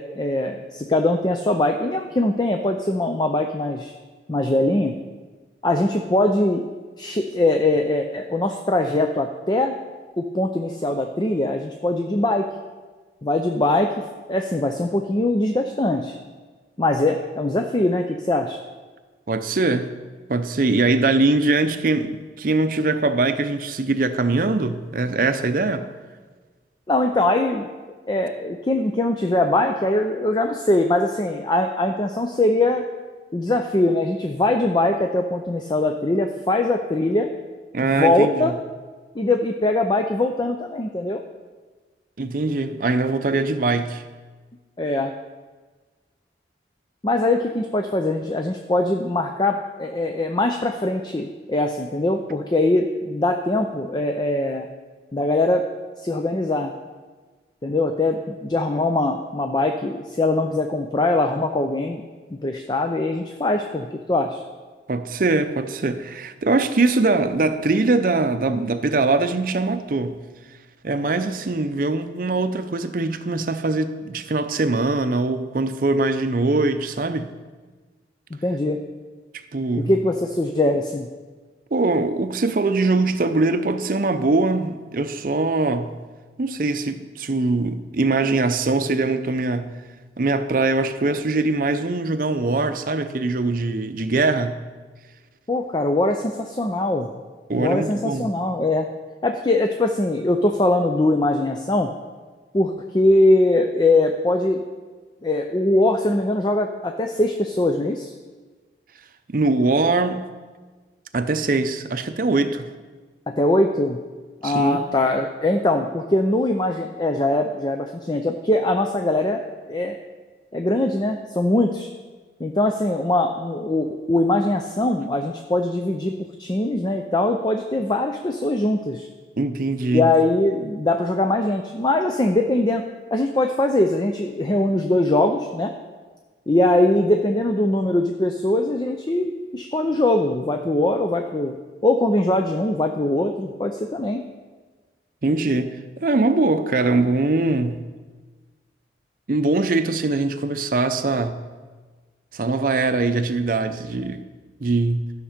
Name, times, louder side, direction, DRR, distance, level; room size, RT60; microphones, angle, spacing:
voice 1, 0.0-3.9 4.3-5.0 5.6-6.6 7.0-9.7 10.2-12.5 13.2-14.0 14.3-16.2 16.8-18.6 26.9-27.7 28.1-32.8 33.3-37.3 37.8-38.5 39.1-41.2 44.8-45.1 47.0-54.7 55.1-55.7 56.0-56.7 57.6-62.0 62.4-64.4 78.3-78.8 79.8-81.1 95.5-97.1 97.5-98.9 99.2-101.9 102.5-104.6 105.2-108.1 113.3-114.0 114.4-120.0 120.5-121.9 122.4-129.1 129.9-132.8 133.1-135.7 136.5-141.5 141.8-144.2, left 2 dB, 25° left, 5 dB, 0.5 m, -22 dB
voice 2, 19.3-19.9 20.3-25.9 37.7-38.5 42.2-44.0 64.9-70.2 70.8-77.3 79.5-79.9 81.7-86.0 86.4-89.7 90.2-94.6 97.5-98.3 109.3-110.3 111.1-112.7 114.4-114.8 129.4-130.1 145.2-145.7 146.0-147.9 149.3-151.4 152.3-154.2 154.6-155.1, right 3 dB, 50° right, 10 dB, 0.6 m, -22 dB
13.0 x 6.6 x 5.1 m, 1.4 s
head